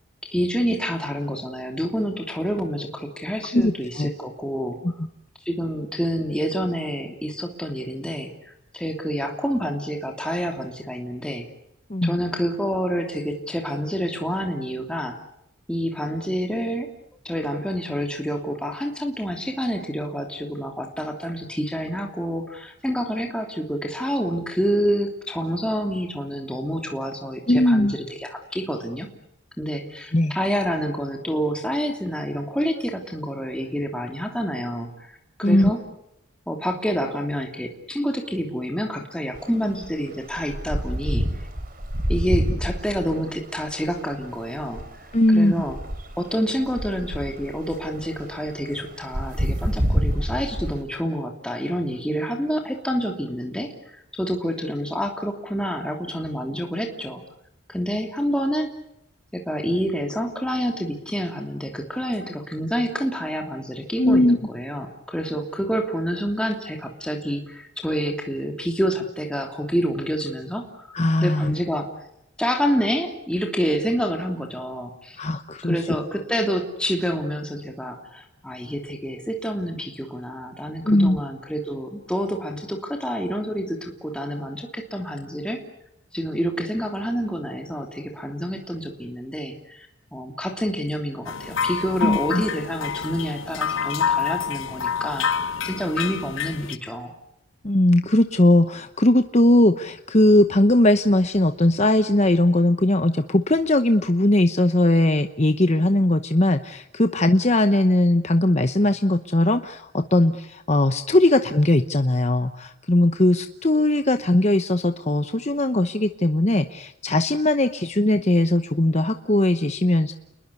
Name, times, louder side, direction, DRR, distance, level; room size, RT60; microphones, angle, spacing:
voice 1, 0.2-4.8 5.4-11.4 12.0-15.2 15.7-29.1 29.6-35.8 36.5-41.3 42.1-44.8 45.3-45.8 46.2-57.2 57.7-58.7 59.3-70.9 71.2-71.9 72.4-75.2 75.6-85.6 86.1-97.2, equal, 5° left, 2 dB, 3.0 m, -28 dB
voice 2, 3.5-4.1 11.9-12.2 27.5-28.0 30.1-30.4 35.4-35.7 45.1-45.5 64.0-64.4 70.9-71.5 75.2-75.8 80.8-81.2 92.0-92.4 97.6-120.1, left 1 dB, 30° left, 9 dB, 0.9 m, -19 dB
sound 1, 39.4-39.5 39.8-50.8, equal, 40° right, 3.7 m, -28 dB
sound 2, 91.3-96.8, left 7 dB, 70° left, 1.1 m, -27 dB
29.5 x 21.5 x 8.4 m, 0.79 s
head